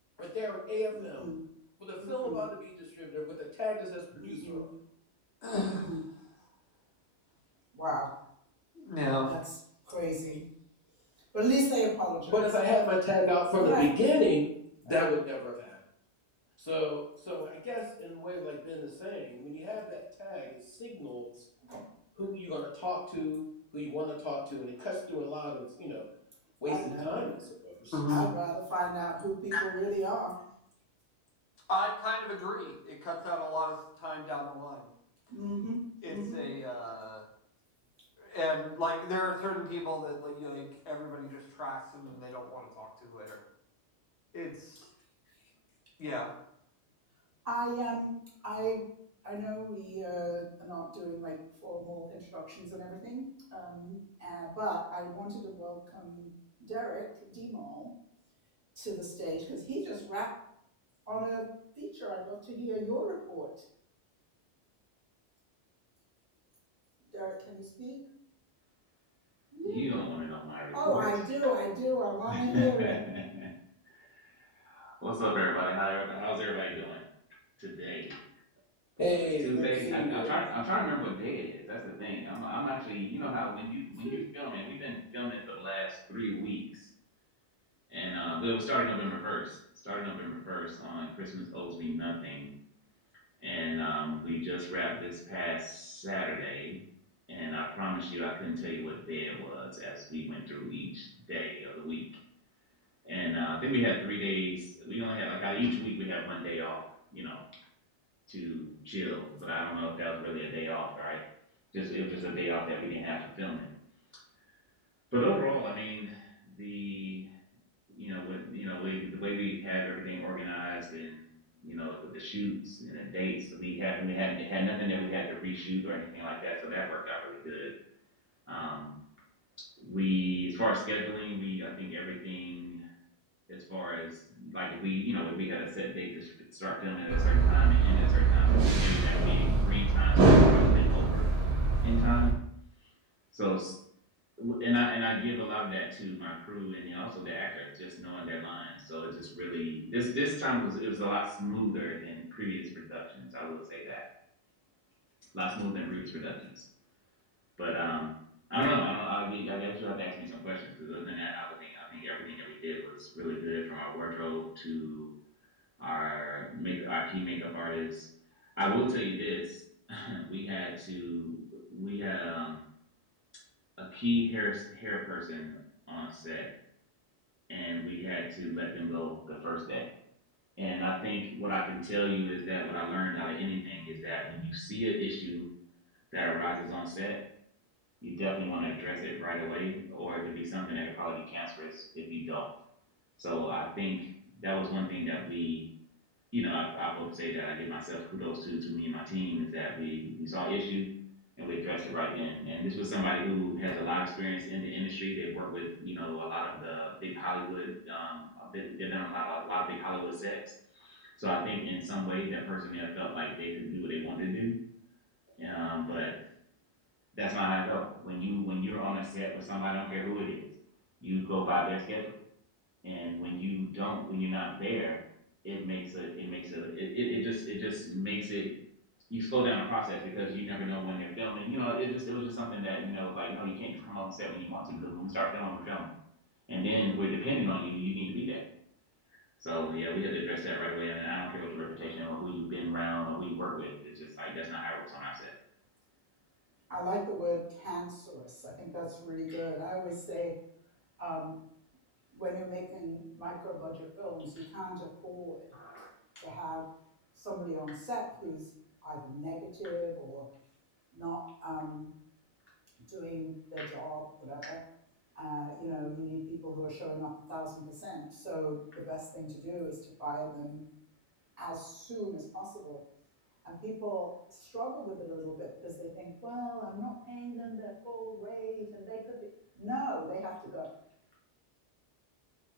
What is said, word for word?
right there on A F M, with a film about to be distributed, with a tag that says producer on. Wow. Now that's crazy. But at least they apologize. But if I had my tag out from right. the beginning, that would never have happened. So, so I guess in a way, like Ben is saying, when you have that tag, it signals who you're going to talk to, who you want to talk to, and it cuts through a lot of, you know, wasted time, I suppose. Mm-hmm. I'd rather find out who people really are. I kind of agree. It cuts out a lot of time down the line. Mm-hmm. It's mm-hmm. a, uh, and like there are certain people that like, you know, like everybody just tracks them and they don't want to talk to later. It's, yeah. I um I I know we uh, are not doing like formal introductions and everything, um, uh, but I wanted to welcome Derek DeMol to the stage because he just wrapped on a feature. I'd love to hear your report. Derek, can you speak? You don't want to know my report. Oh, I do, I do. I want to hear it. What's up, everybody? How, how's everybody doing today? Hey, Tuesday. I'm, I'm trying. I'm trying to remember what day it is. That's the thing. I'm. I'm actually. You know how when you when you're filming, we've been filming for the last three weeks, and uh, it was starting November first. Started November first on Christmas Owes Me Nothing, and um, we just wrapped this past Saturday. And I promise you, I couldn't tell you what day it was as we went through each day of the week. And uh, I think we had three days. We only had like out of each week we had one day off, you know, to chill. But I don't know if that was really a day off, right? Just it was just a day off that we didn't have for filming. But overall, I mean, the you know with you know we, the way we had everything organized and you know with the shoots and the dates, we had we had had nothing that we had to reshoot or anything like that. So that worked out really good. Um, we as far as scheduling, we I think everything. As far as like if we, you know, if we had a set date to start filming at a certain time and end at a certain time, maybe that would be three times probably over in time. So, and I and I give a lot of that to my crew and also the actors, just knowing their lines. So it just really this this time was it was a lot smoother than previous productions. I will say that a lot smoother than previous productions. But um, I don't know. I don't. I mean, I guess you'll have to ask me some questions because other than that, I would think I think everything that we did was really good, from our wardrobe to our make our key makeup artists. I will tell you this: we had to we had um, a key hair hair person on set, and we had to let them go the first day. And I think what I can tell you is that what I learned out of anything is that when you see an issue that arises on set, you definitely want to address it right away, or it could be something that could probably be cancerous if you don't. So I think that was one thing that we, you know, I, I would say that I give myself kudos to, to me and my team, is that we, we saw issue and we addressed it right then. And this was somebody who has a lot of experience in the industry. They've worked with, you know, a lot of the big Hollywood, um, they've been on a lot, a lot of big Hollywood sets. So I think in some way that person may have felt like they could do what they wanted to do. Um, but that's not how it goes. When you when you're on a set with somebody, I don't care who it is, you go by their schedule. And when you don't, when you're not there, it makes a it makes a it, it, it just it just makes it you slow down the process because you never know when they're filming. You know, it just it was just something that, you know, like, no, you can't come on set when you want to, because when we start filming, we're filming. And then we're depending on you, you need to be there. So yeah, we had to address that right away, and I don't care what your reputation or who you've been around or who you work with, it's just like that's not how it works on our set. I like the word cancerous. I think that's really good. I always say, um, when you're making micro-budget films, you can't afford to have somebody on set who's either negative or not um, doing their job, whatever. Uh, you know, you need people who are showing up a thousand percent. So the best thing to do is to fire them as soon as possible. And people struggle with it a little bit because they think, well, I'm not paying them their full rate and they could be. No, they have to go.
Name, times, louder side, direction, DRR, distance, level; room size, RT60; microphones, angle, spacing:
voice 1, 0.2-1.3 1.8-4.7 12.3-14.5 14.8-15.8 16.6-21.4 22.2-23.4 23.7-26.0 26.6-26.8 27.0-28.0 79.0-80.3, left 1 dB, 40° left, -6 dB, 0.4 m, -32 dB
voice 2, 0.9-1.4 2.0-2.4 4.2-4.6 5.6-6.0 7.7-8.1 9.2-9.4 9.9-10.5 11.3-12.5 13.6-13.9 19.3-19.4 21.7-21.8 26.7-27.2 28.1-30.3 35.3-35.8 36.1-36.4 47.4-48.1 48.4-48.8 49.2-51.4 51.6-56.3 56.7-57.9 58.8-60.3 61.1-61.4 61.8-63.5 67.1-68.0 69.5-70.0 70.7-73.0 84.0-84.2 246.7-250.3 251.0-251.3 252.1-255.4 256.2-256.6 257.2-258.4 258.8-260.2 260.9-261.9 262.9-264.6 265.1-270.6 271.4-272.8 273.4-279.2 279.6-280.7, right 1 dB, 35° right, -7 dB, 1.2 m, -36 dB
voice 3, 5.4-5.9 8.7-9.3 27.9-28.3 29.5-29.6 31.7-34.9 36.0-37.2 38.2-43.4 44.3-44.9 46.0-46.3, left 1 dB, 70° left, -1 dB, 0.9 m, -35 dB
voice 4, 69.6-71.0 72.3-73.5 73.9-74.3 74.6-77.0 77.6-78.2 79.4-86.9 87.9-89.6 89.8-92.5 93.4-96.8 97.3-102.0 103.0-106.8 107.1-107.4 108.3-111.2 111.7-113.7 115.1-117.3 117.9-121.3 121.6-127.7 128.5-129.0 129.8-132.8 133.5-141.2 141.8-142.3 143.3-143.7 144.4-154.1 155.3-156.6 157.6-158.1 158.5-165.1 165.8-168.1 168.6-169.6 169.9-172.6 173.8-175.6 175.9-176.5 177.5-179.9 180.6-185.5 186.1-187.2 188.0-192.5 193.2-194.1 194.4-195.7 196.3-200.9 201.4-214.6 215.4-216.2 217.1-220.5 221.0-222.1 222.8-225.0 225.4-228.5 229.1-235.9 236.5-238.4 239.4-245.3 249.3-249.4 254.4-254.5 255.5-255.9, equal, 15° right, -6 dB, 0.5 m, -35 dB
sound 1, 137.1-142.3, right 4 dB, 70° right, 0.8 m, -23 dB
2.5 x 2.3 x 3.0 m, 0.68 s
omnidirectional pair, 1.2 m